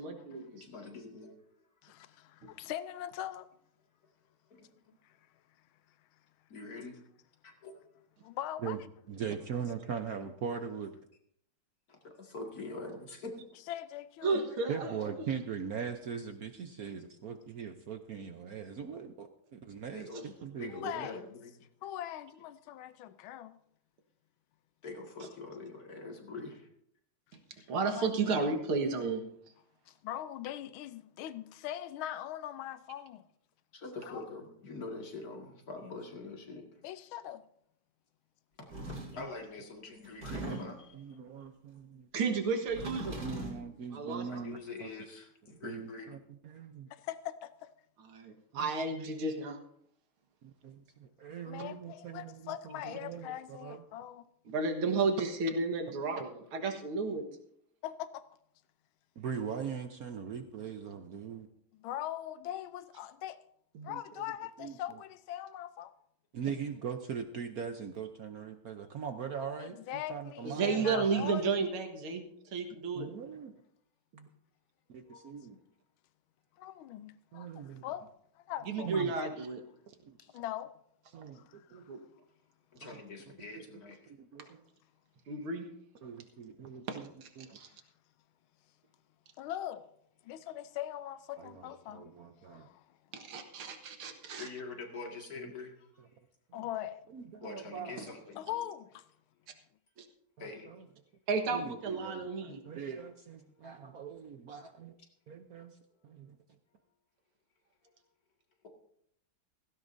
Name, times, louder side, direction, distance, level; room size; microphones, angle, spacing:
voice 1, 0.0-0.6 14.2-15.1 27.7-29.2 42.1-43.2 43.9-44.3 48.1-49.6 54.5-57.3 63.8-63.9 70.4-72.3 72.5-73.1 74.1-74.3 78.7-79.6 81.9-82.0 85.3-85.7 86.9-87.0 87.5-87.7 93.1-94.5 98.0-98.1 100.0-100.1 101.3-102.6, right 4 dB, 75° right, 2.4 m, -32 dB
voice 2, 0.5-1.3 4.5-4.7 6.5-7.0 7.4-7.9 11.9-13.4 19.9-20.3 20.6-21.5 24.8-26.7 33.7-36.8 38.6-40.9 44.2-46.2 75.1-75.3 82.7-84.1 94.4-96.0 97.4-98.6 100.4-100.7 103.4-103.6, left 3 dB, 45° left, 2.4 m, -45 dB
voice 3, 1.8-3.5 5.0-5.2 8.2-8.8 13.7-14.9 20.7-21.3 21.8-23.6 27.5-28.1 29.9-33.2 34.1-34.3 36.8-37.4 46.9-47.7 51.5-54.3 57.8-58.2 61.7-63.4 63.8-65.9 69.6-71.8 76.6-78.1 78.3-79.3 80.2-80.7 81.3-81.9 87.6-87.8 89.4-89.9 90.2-92.1 92.5-93.0 96.5-97.0 98.4-99.1, left 12 dB, 75° left, 1.5 m, -41 dB
voice 4, 9.1-10.9 14.7-21.1 39.2-39.3 40.4-40.6 40.9-42.1 43.2-44.9 45.6-46.2 46.4-46.9 48.5-48.7 50.4-53.8 59.2-61.5 63.9-64.0 64.6-64.8 66.3-69.8 70.1-71.3 72.9-73.5 74.9-75.6 77.3-77.9 78.8-79.1 80.1-80.2 81.1-81.8 82.8-83.0 83.6-83.7 84.1-84.6 86.0-87.1 87.4-87.6 91.4-92.7 95.4-95.5 96.5-96.7 97.1-98.1 100.4-100.8 101.5-104.9 105.3-105.8 106.0-106.4, right 7 dB, 60° right, 0.9 m, -41 dB
sound 1, 38.7-39.2 40.0-40.9 42.5-43.7, right 1 dB, 45° right, 3.2 m, -40 dB
16.5 x 16.0 x 2.7 m
omnidirectional pair, 2.4 m